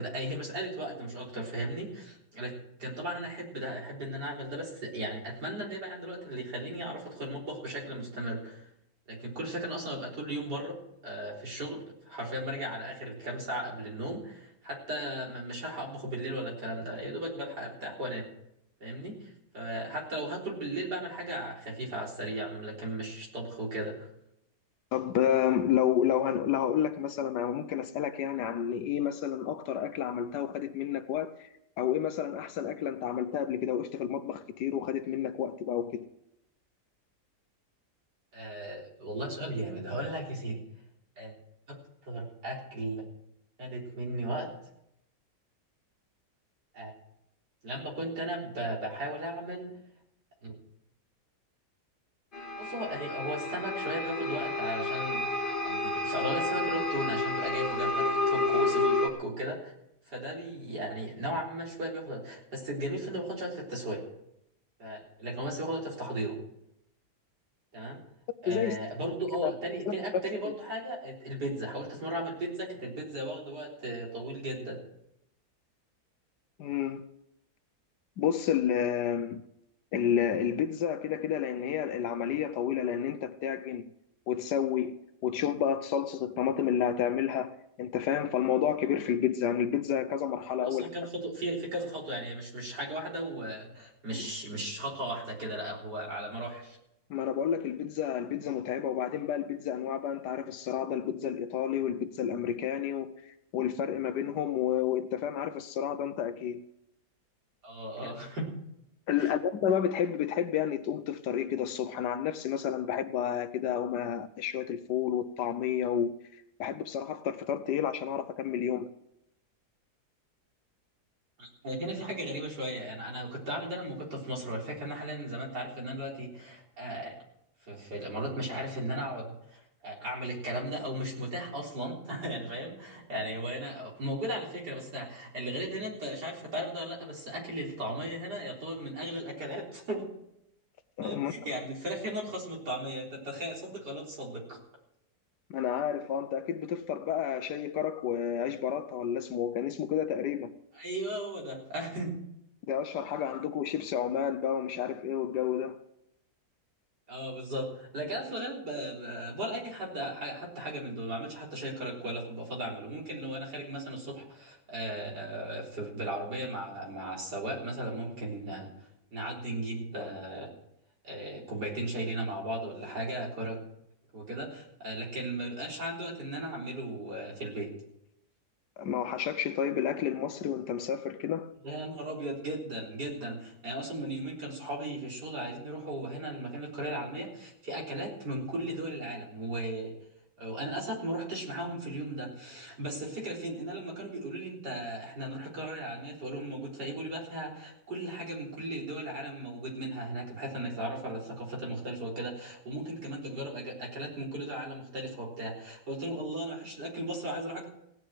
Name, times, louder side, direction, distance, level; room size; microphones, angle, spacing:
voice 1, 0.0-2.5 2.8-8.7 9.1-10.8 11.0-18.3 18.8-24.1 38.3-40.7 41.2-41.3 41.7-41.8 42.0-43.0 43.6-44.5 46.7-46.9 47.6-49.7 50.4-50.6 52.6-55.3 55.6-59.7 60.1-64.1 64.8-66.4 67.7-68.0 68.4-74.8 90.6-96.8 107.6-108.5 121.4-127.1 127.6-140.1 141.0-144.6 150.8-152.2 157.1-168.7 169.1-170.5 171.0-173.6 174.1-177.7 181.6-189.9 190.4-207.7, right 1 dB, 80° right, 4.4 m, -36 dB
voice 2, 24.9-31.5 31.8-36.1 68.5-68.8 69.4-69.5 69.9-70.0 70.4-70.5 76.6-77.0 78.2-79.4 79.9-83.9 84.3-85.0 85.2-87.5 87.8-90.9 94.1-94.3 97.1-103.1 103.5-106.6 109.1-116.1 116.6-118.9 141.0-141.3 145.5-150.5 152.7-155.8 178.8-181.5, left 9 dB, 85° left, 1.4 m, -30 dB
sound 1, 52.3-59.1, left 2 dB, 30° left, 2.3 m, -30 dB
16.5 x 7.2 x 9.2 m
omnidirectional pair, 1.8 m